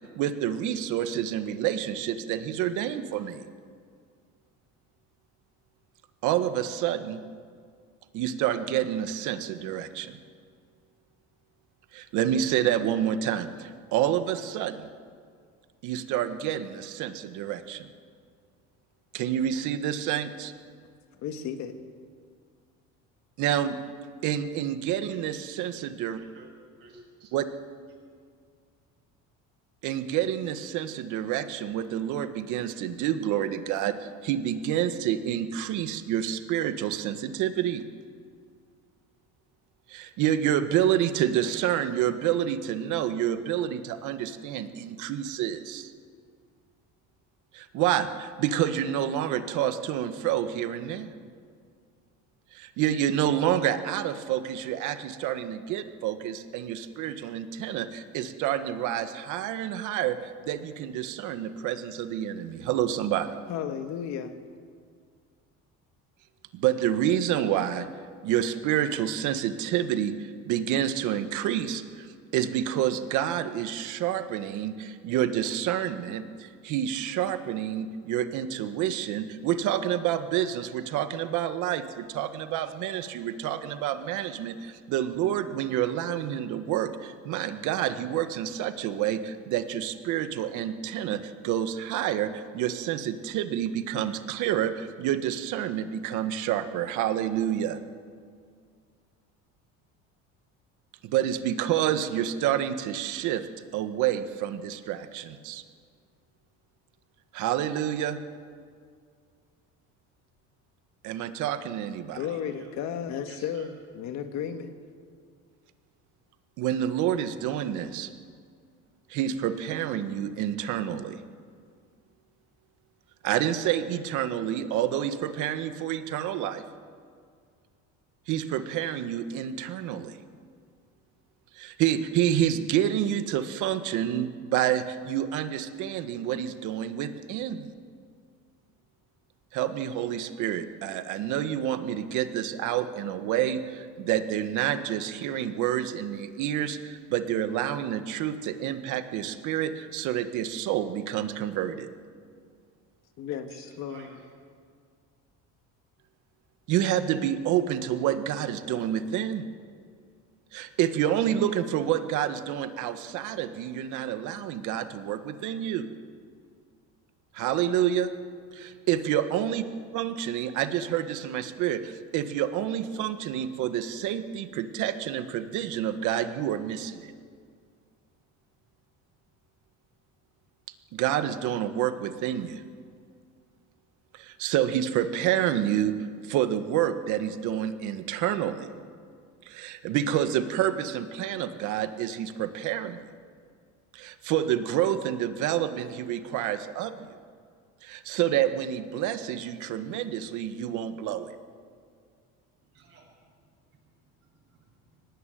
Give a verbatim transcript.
with the resources and relationships that he's ordained for me. All of a sudden, you start getting a sense of direction. Let me say that one more time. All of a sudden, you start getting a sense of direction. Can you receive this, saints? Receive it. Now, in, in getting this sense of direction, what in getting this sense of direction, what the Lord begins to do, glory to God, he begins to increase your spiritual sensitivity. Your, your ability to discern, your ability to know, your ability to understand increases. Why? Because you're no longer tossed to and fro here and there. You're, you're no longer out of focus. You're actually starting to get focused, and your spiritual antenna is starting to rise higher and higher that you can discern the presence of the enemy. Hello, somebody. Hallelujah. But the reason why your spiritual sensitivity begins to increase is because God is sharpening your discernment. He's sharpening your intuition. We're talking about business. We're talking about life. We're talking about ministry. We're talking about management. The Lord, when you're allowing him to work, my God, he works in such a way that your spiritual antenna goes higher. Your sensitivity becomes clearer. Your discernment becomes sharper. Hallelujah. But it's because you're starting to shift away from distractions. Hallelujah. Am I talking to anybody? Glory to God. Yes, sir. In agreement. When the Lord is doing this, he's preparing you internally. I didn't say eternally, although he's preparing you for eternal life. He's preparing you internally. He, he, he's getting you to function by you understanding what he's doing within. Help me, Holy Spirit. I, I know you want me to get this out in a way that they're not just hearing words in their ears, but they're allowing the truth to impact their spirit so that their soul becomes converted. Yes, Lord. You have to be open to what God is doing within. If you're only looking for what God is doing outside of you, you're not allowing God to work within you. Hallelujah. If you're only functioning, I just heard this in my spirit, if you're only functioning for the safety, protection, and provision of God, you are missing it. God is doing a work within you. So he's preparing you for the work that he's doing internally. Because the purpose and plan of God is he's preparing you for the growth and development he requires of you, so that when he blesses you tremendously, you won't blow it.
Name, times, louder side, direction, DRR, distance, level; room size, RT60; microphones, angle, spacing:
voice 1, 0.2-3.4 6.2-7.2 8.1-10.2 11.9-14.9 15.8-17.9 19.1-20.5 23.4-23.8 24.2-26.2 27.3-27.4 29.8-37.8 39.9-45.9 47.5-51.1 52.5-63.3 66.5-67.9 68.2-72.1 72.3-97.8 101.0-103.5 103.7-105.6 107.3-108.2 111.0-112.2 116.6-118.1 119.1-121.2 123.2-126.6 128.3-130.2 131.5-137.7 139.5-151.9 156.7-159.5 160.5-165.9 167.3-168.1 168.5-169.6 169.9-177.1 180.9-182.6 184.1-186.0 186.2-188.7 189.5-193.1 193.9-197.1 197.8-201.4, right 11 dB, 65° right, 9 dB, 1.7 m, -28 dB
voice 2, 21.2-21.7 63.5-64.4 112.1-114.8 153.2-154.1, left 8 dB, 55° left, 7 dB, 2.1 m, -34 dB
voice 3, 26.1-26.5 26.7-27.3 112.1-112.7 113.2-113.7 153.5-154.2 168.5-168.8 202.6-205.0, right 3 dB, 45° right, -4 dB, 7.7 m, -54 dB
23.5 x 19.0 x 9.4 m, 2.1 s
cardioid pair, 155°, 32 cm